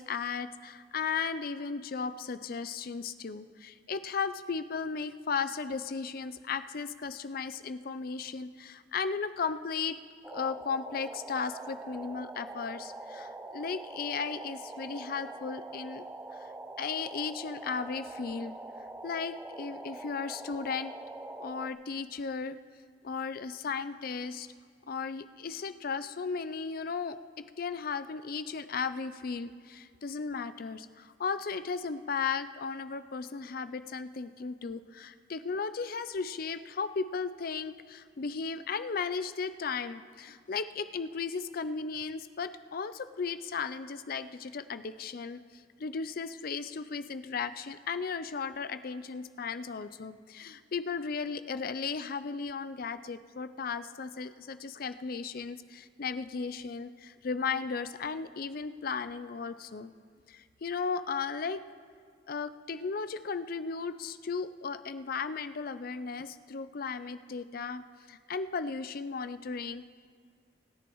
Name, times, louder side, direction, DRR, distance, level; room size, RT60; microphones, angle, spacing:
voice 1, 0.0-10.0 10.3-16.0 16.3-16.5 16.8-18.6 19.0-20.9 21.4-22.6 23.0-24.5 24.9-27.2 27.6-45.4 45.8-59.9 60.3-61.6 62.3-67.8 68.1-69.9, left 5 dB, 55° left, 12 dB, 0.5 m, -35 dB
sound 1, 10.2-21.7, right 2 dB, 10° right, 0.4 m, -44 dB
26.0 x 10.0 x 3.1 m, 2.1 s
head